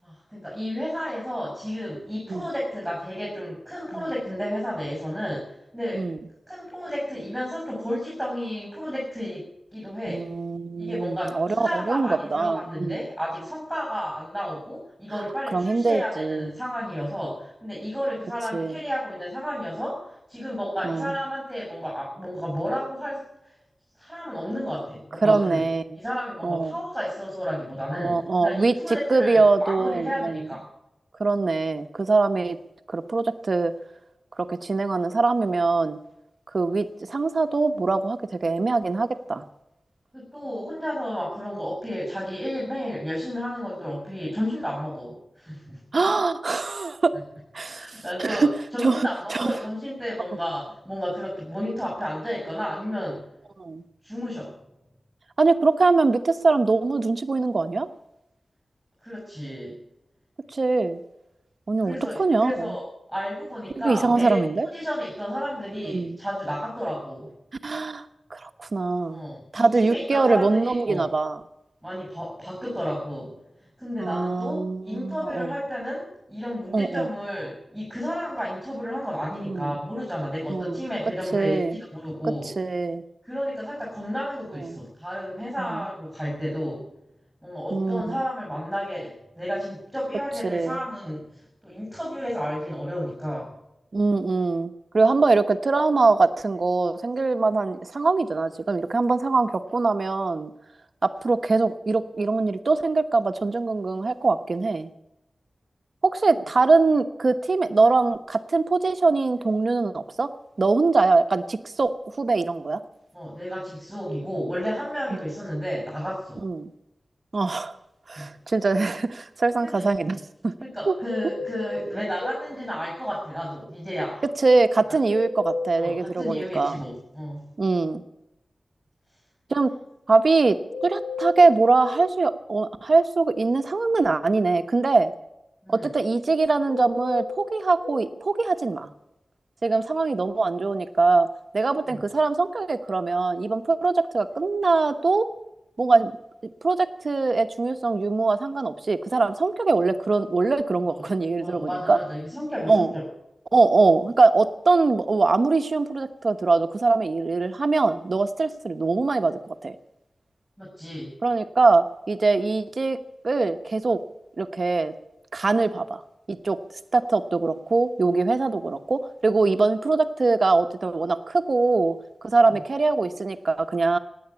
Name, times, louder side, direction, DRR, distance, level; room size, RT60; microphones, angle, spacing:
voice 1, 0.0-5.5 5.7-6.1 6.5-9.5 9.7-10.2 10.8-23.2 24.0-25.6 26.0-30.7 40.1-45.8 47.1-47.2 47.7-53.3 54.0-54.6 59.0-59.8 61.8-64.4 64.7-67.3 69.1-71.0 71.8-73.4 73.8-81.6 81.9-82.5 83.2-86.9 87.4-93.5 113.1-116.4 118.1-118.4 119.6-119.9 120.6-124.2 125.8-127.5 135.6-135.9 141.9-142.0 150.9-151.0 151.4-153.0 160.6-161.2 172.5-172.6, equal, ahead, -3 dB, 6.7 m, -32 dB
voice 2, 10.1-13.0 15.5-16.5 18.5-18.8 20.8-21.1 25.2-25.8 26.4-26.7 28.0-28.7 29.1-30.5 31.2-32.6 32.9-33.7 34.4-36.0 36.5-39.4 45.9-47.1 47.5-48.5 48.8-49.5 53.6-53.8 55.4-57.9 60.5-61.0 61.7-62.7 63.8-64.7 65.8-66.2 67.6-69.2 69.5-71.4 74.0-75.5 76.7-77.1 79.4-79.7 80.5-80.8 81.3-81.8 82.2-83.0 84.6-84.8 85.7-85.8 87.7-88.2 90.4-90.8 93.9-100.5 101.0-104.9 106.0-110.3 110.6-111.9 112.2-112.8 115.1-115.2 116.4-116.7 117.3-117.8 118.1-120.5 120.9-121.0 124.4-126.8 127.6-128.0 129.5-129.7 130.1-130.6 130.8-135.1 135.7-138.9 139.6-141.3 141.5-145.3 145.8-146.1 146.6-152.0 152.7-152.9 153.5-159.7 161.2-163.0 163.2-164.0 164.4-164.9 165.3-166.0 166.3-166.6 166.9-172.0 172.2-174.0, right 3 dB, 60° right, 9 dB, 1.1 m, -22 dB
sound 1, 121.0-122.5 125.1-126.5 130.7-132.1 136.7-138.0, left 3 dB, 75° left, 3.2 m, -32 dB
16.5 x 9.7 x 8.3 m, 0.88 s
wide cardioid pair, 85°, 0 cm